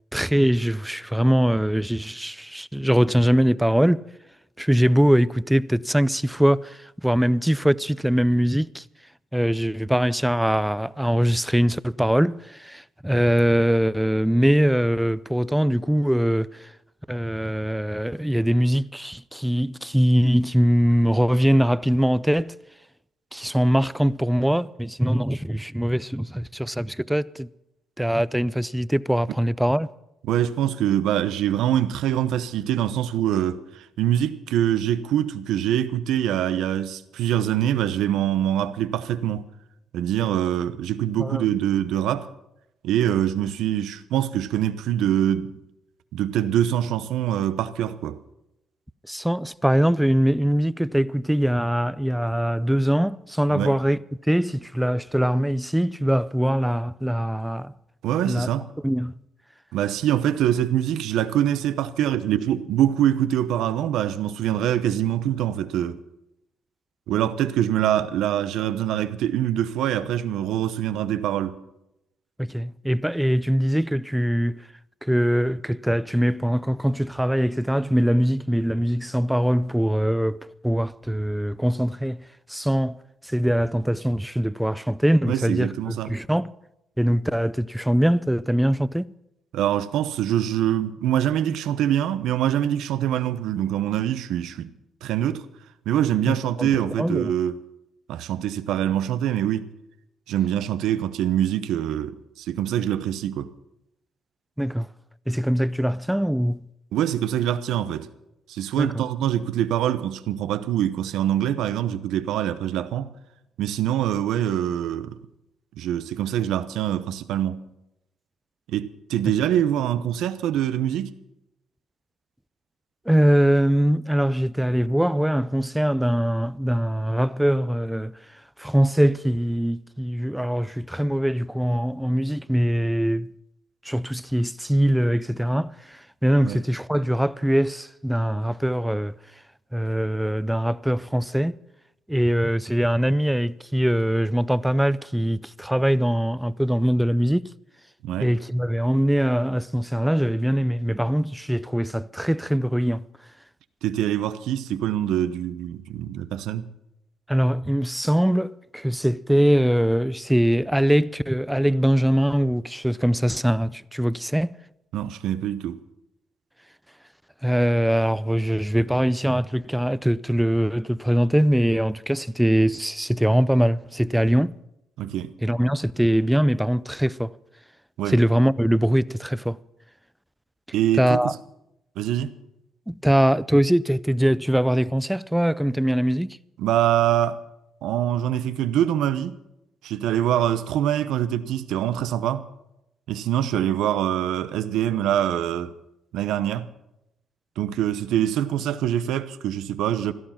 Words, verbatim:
Très je je suis vraiment, heu, j'ai j je retiens jamais les paroles. Puis j'ai beau écouter peut-être cinq-six fois, voire même dix fois de suite la même musique, heu, je vais pas réussir à à enregistrer une seule parole. Heu, mais heu, pour autant, du coup, heu heu, il y a des musiques qui qui qui me reviennent rapidement en tête, qui sont marquantes pour moi, mais sinon non, je suis je suis mauvais sur ça sur ça. Parce que toi, tu as une facilité pour apprendre les paroles? Ouais, je pense que bah, j'ai vraiment une très grande facilité dans le sens où euh, une musique que j'écoute ou que j'ai écoutée il y a, il y a plusieurs années, bah, je vais m'en m'en rappeler parfaitement. C'est-à-dire, euh, j'écoute beaucoup de, de, de rap et euh, je me suis, je pense que je connais plus de, de peut-être deux cents chansons euh, par cœur, quoi. Sans, par exemple, une, une musique que tu as écoutée il y a, il y a deux ans, sans Ouais, l'avoir réécoutée, si tu la, je te la remets ici, tu vas pouvoir la, la, ouais, ouais, c'est la ça. retenir. Bah si, en fait, euh, cette musique, je la connaissais par cœur et que je l'ai beau- beaucoup écoutée auparavant, bah je m'en souviendrai quasiment tout le temps, en fait. euh. Ou alors peut-être que je me la, la, j'aurais besoin de la réécouter une ou deux fois et après je me re-souviendrai des paroles. Ok. Et, pas- et tu me disais que tu, que, que t'as- tu mets pendant, quand, quand tu travailles, et cetera, tu mets de la musique, mais de la musique sans parole pour, euh, pour pouvoir te concentrer sans céder à la tentation de, de pouvoir chanter. Donc Ouais, ça c'est veut dire exactement que tu ça. chantes. Et donc t'as- t'as- tu chantes bien, t'as, t'as bien chanté? Alors je pense, je, je, on m'a jamais dit que je chantais bien, mais on m'a jamais dit que je chantais mal non plus. Donc à mon avis, je suis, je suis très neutre. Mais ouais, j'aime bien Donc tu chantes chanter, en fait. bien. Euh, enfin, chanter, c'est pas réellement chanter, mais oui. J'aime bien chanter quand il y a une musique, euh, c'est comme ça que je l'apprécie, quoi. D'accord. Et c'est comme ça que tu la retiens ou? Ouais, c'est comme ça que je la retiens, en fait. C'est soit de D'accord. temps en temps, j'écoute les paroles quand je comprends pas tout et quand c'est en anglais, par exemple, j'écoute les paroles et après je l'apprends. Mais sinon, euh, ouais, euh, je, c'est comme ça que je la retiens, euh, principalement. Et t'es déjà allé voir un concert, toi, de, de musique? Euh, alors j'étais allé voir ouais, un concert d'un d'un rappeur euh, français qui, qui alors je suis très mauvais du coup en, en musique mais sur tout ce qui est style euh, et cetera. Mais donc Ouais. c'était je crois du rap U S d'un rappeur euh, euh, d'un rappeur français et euh, c'est un ami avec qui euh, je m'entends pas mal qui, qui travaille dans un peu dans le monde de la musique et Ouais. qui m'avait emmené à, à ce concert-là, j'avais bien aimé. Mais par contre, j'ai trouvé ça très très bruyant. T'étais allé voir qui? C'était quoi le nom de, du, du- du- de la personne? Alors, il me semble que c'était euh, c'est Alec, euh, Alec Benjamin ou quelque chose comme ça. C'est un- tu, tu vois qui c'est? Non, je connais pas du tout. Euh, alors, je, je vais pas réussir à te le, car- te, te le, te le présenter, mais en tout cas, c'était c'était vraiment pas mal. C'était à Lyon Ok. et l'ambiance était bien, mais par contre très fort. C'est le, Ouais. vraiment le, le bruit était très fort. Et toi, qu'est-ce... T'as, Vas-y, vas-y. t'as, toi aussi, t'es- t'es déjà- tu vas voir des concerts, toi, comme t'aimes bien la musique? Bah, en- j'en ai fait que deux dans ma vie. J'étais allé voir euh, Stromae quand j'étais petit, c'était vraiment très sympa. Et sinon, je suis allé voir euh, S D M là euh, l'année dernière. Donc, euh, c'était les seuls concerts que j'ai fait parce que je sais pas, j'ai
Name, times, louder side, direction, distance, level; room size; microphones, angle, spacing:
voice 1, 0.1-4.0 4.6-8.8 9.3-16.7 17.1-22.5 23.3-27.5 28.0-29.9 41.2-41.4 49.1-54.0 54.3-57.7 58.2-58.5 58.8-59.1 72.4-74.6 75.0-82.2 82.5-83.0 83.2-86.5 87.0-89.1 96.3-97.3 104.6-104.9 105.3-106.7 108.8-109.0 123.1-128.1 128.6-133.3 133.8-139.1 139.7-141.6 142.1-147.4 148.2-153.0 157.3-164.5 167.4-174.5 175.4-177.3 178.1-179.6 181.0-181.3 182.9-186.4, equal, 5° right, 0.4 m, -22 dB
voice 2, 30.3-39.4 39.9-42.3 42.8-45.5 46.1-48.2 53.5-53.8 58.0-58.7 59.7-66.0 67.1-71.6 85.3-86.1 89.5-94.7 95.0-95.4 95.9-97.6 98.1-99.7 100.3-103.5 106.9-108.1 108.5-113.1 113.6-115.2 115.8-117.6 118.7-121.2 136.4-136.6 148.0-148.3 153.8-156.7 164.9-165.8 175.0-175.3 178.0-178.2 180.7-181.3 182.0-182.3 186.6-187.4 187.8-189.4 189.8-192.4 193.1-195.7 196.1-196.7 197.6-200.1, right 11 dB, 85° right, 0.8 m, -24 dB
16.5 x 12.5 x 5.8 m
cardioid pair, 90°, 0 cm